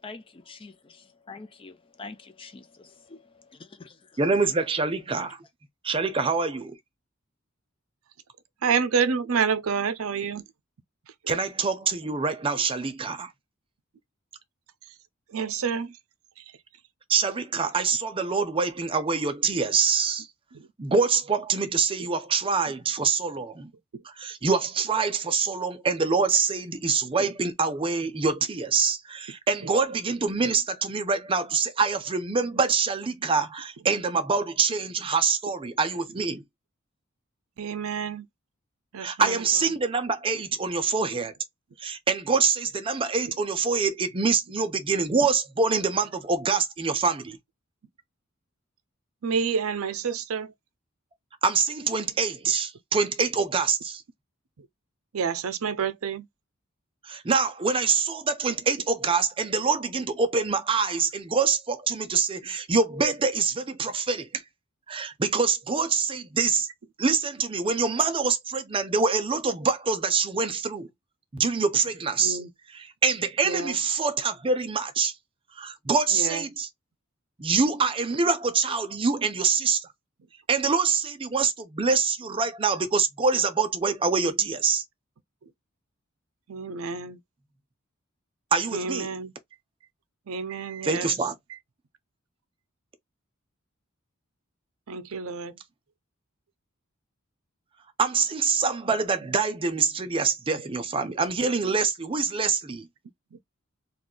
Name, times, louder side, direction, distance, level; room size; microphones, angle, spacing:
voice 1, 1.3-3.2, left 3 dB, 25° left, 0.4 m, -43 dB
voice 2, 4.2-5.4 5.8-6.8 11.3-13.3 17.1-20.3 20.8-23.7 24.2-36.4 39.0-41.3 41.8-47.4 51.4-54.0 57.0-64.4 64.9-66.7 67.0-70.9 71.3-72.4 73.0-75.1 75.6-76.7 77.4-79.9 80.5-84.8 88.5-89.1 90.8-91.3 98.0-102.9, right 4 dB, 25° right, 0.5 m, -25 dB
voice 3, 8.6-10.4 11.1-11.2 14.8-15.0 15.3-16.0 16.4-16.6 20.5-20.7 23.9-24.0 27.2-27.3 29.6-29.7 37.6-38.3 38.9-39.8 40.3-40.4 49.2-50.5 54.6-54.7 55.1-56.3 72.2-72.5 73.4-73.8 76.1-76.5 85.4-85.5 86.5-87.2 88.7-89.3 90.3-91.2 91.5-91.6 94.9-95.6 103.3-103.4, right 6 dB, 85° right, 0.5 m, -29 dB
2.5 x 2.3 x 3.7 m
head